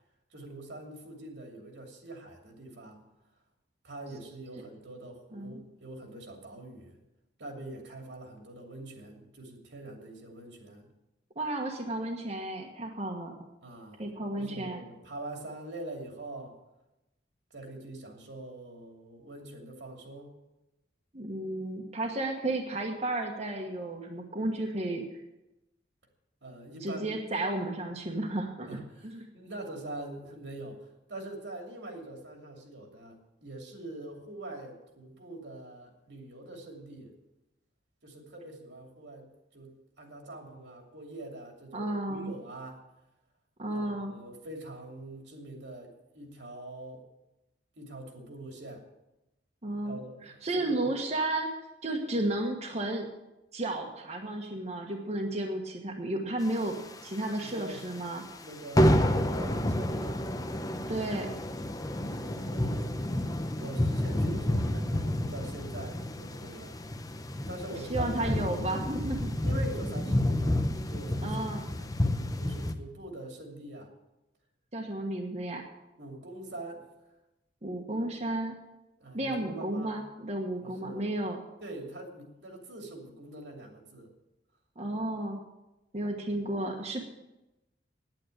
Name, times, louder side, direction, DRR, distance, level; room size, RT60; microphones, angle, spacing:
voice 1, 0.3-3.0 3.8-7.0 7.4-10.9 13.6-14.0 14.4-16.5 17.5-20.3 26.4-27.2 28.7-37.1 38.0-39.3 39.5-42.8 43.7-47.0 47.8-48.8 49.8-50.9 57.4-57.9 58.4-60.3 61.9-62.9 63.6-66.8 67.5-68.6 69.0-71.9 72.4-73.9 76.0-76.8 79.0-80.0 80.6-81.0 81.6-84.1, right 2 dB, 80° right, 2 dB, 2.8 m, -44 dB
voice 2, 5.3-5.6 11.4-13.3 14.0-14.8 21.1-25.0 26.8-28.7 41.7-42.3 43.6-44.1 49.6-50.0 50.4-51.5 51.8-53.1 53.5-58.2 60.9-61.3 67.9-69.6 71.2-71.6 74.7-75.6 77.6-78.5 79.1-81.4 84.8-85.4 85.9-87.0, right 1 dB, 40° right, 1 dB, 1.3 m, -33 dB
sound 1, 56.6-57.5 57.8-58.0 58.3-58.5 58.8-72.7, left 1 dB, 20° left, 0.7 m, -30 dB
9.7 x 9.0 x 9.1 m, 0.96 s
head